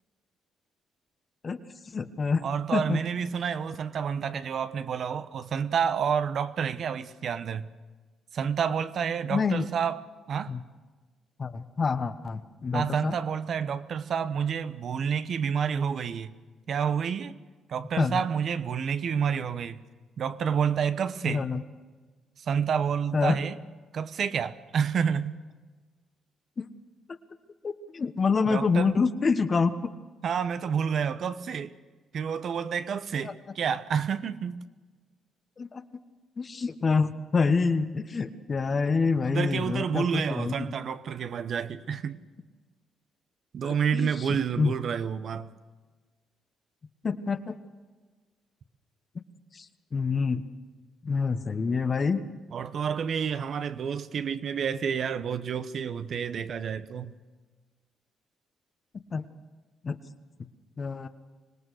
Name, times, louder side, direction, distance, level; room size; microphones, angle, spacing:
voice 1, 1.9-2.5 2.7-3.0 9.3-9.7 10.5-10.6 11.4-13.2 18.0-18.2 21.2-21.6 23.1-23.4 26.6-26.7 27.1-27.2 27.6-29.7 33.2-33.3 35.6-35.8 36.4-40.5 43.6-44.7 47.0-47.6 49.5-49.7 49.9-50.4 51.0-52.2 59.1-59.3 59.8-60.0 60.8-61.1, left 4 dB, 40° left, 1.3 m, -27 dB
voice 2, 2.4-7.7 8.3-10.5 12.7-16.3 16.7-17.4 17.7-19.8 20.2-21.5 22.4-23.6 23.9-25.4 28.5-28.9 30.2-31.7 32.1-34.6 39.2-42.2 43.5-45.5 52.5-57.1, right 7 dB, 60° right, 1.0 m, -29 dB
25.5 x 18.5 x 6.5 m
cardioid pair, 90°, 0 cm